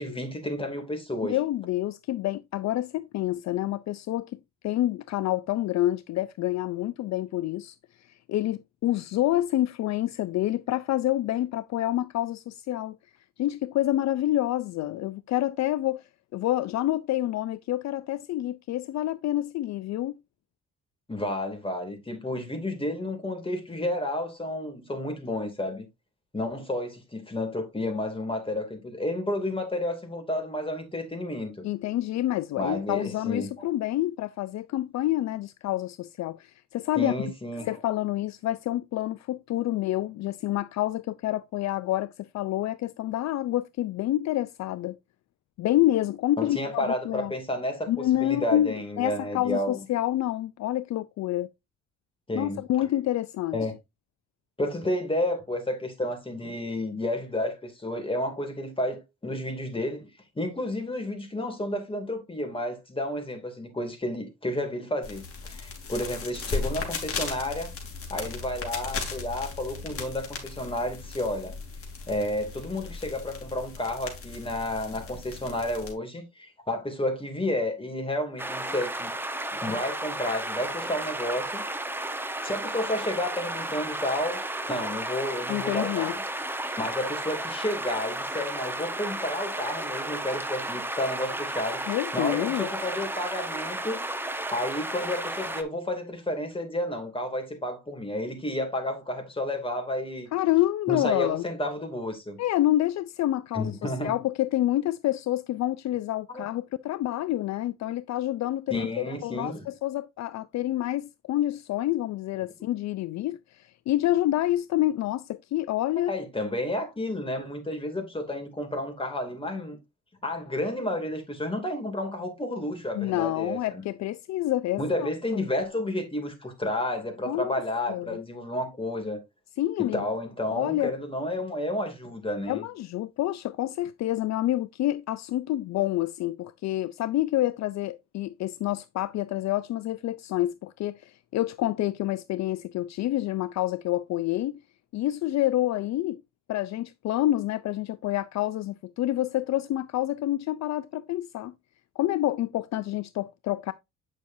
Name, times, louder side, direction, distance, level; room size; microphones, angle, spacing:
voice 1, 0.0-1.4 21.1-25.9 26.3-31.6 32.6-33.5 37.0-37.7 46.4-49.8 52.3-52.6 53.5-53.7 54.6-60.1 60.3-67.7 68.1-71.5 72.1-79.1 79.5-81.6 82.2-86.2 86.8-91.8 92.1-94.0 94.5-100.3 100.9-102.4 103.5-104.2 106.3-106.4 108.7-109.6 116.0-119.8 120.2-123.8 124.8-129.2 129.8-132.6, left 1 dB, 15° left, 2.6 m, -31 dB
voice 2, 1.2-4.3 4.6-7.8 8.3-13.0 13.4-16.0 16.3-20.1 31.6-37.1 37.7-45.0 45.6-47.3 47.9-51.5 52.3-53.6 85.5-86.2 91.9-92.7 100.3-101.5 102.4-116.1 122.9-125.4 127.3-127.6 127.9-128.2 129.6-130.0 130.5-130.9 132.5-144.6 144.9-146.2 146.5-151.5 152.0-153.7, left 14 dB, 65° left, 0.4 m, -28 dB
sound 1, 65.0-75.9, left 4 dB, 45° left, 3.2 m, -37 dB
sound 2, 78.4-95.6, right 1 dB, 5° right, 1.0 m, -33 dB
8.4 x 6.3 x 2.6 m
cardioid pair, 90°, 30 cm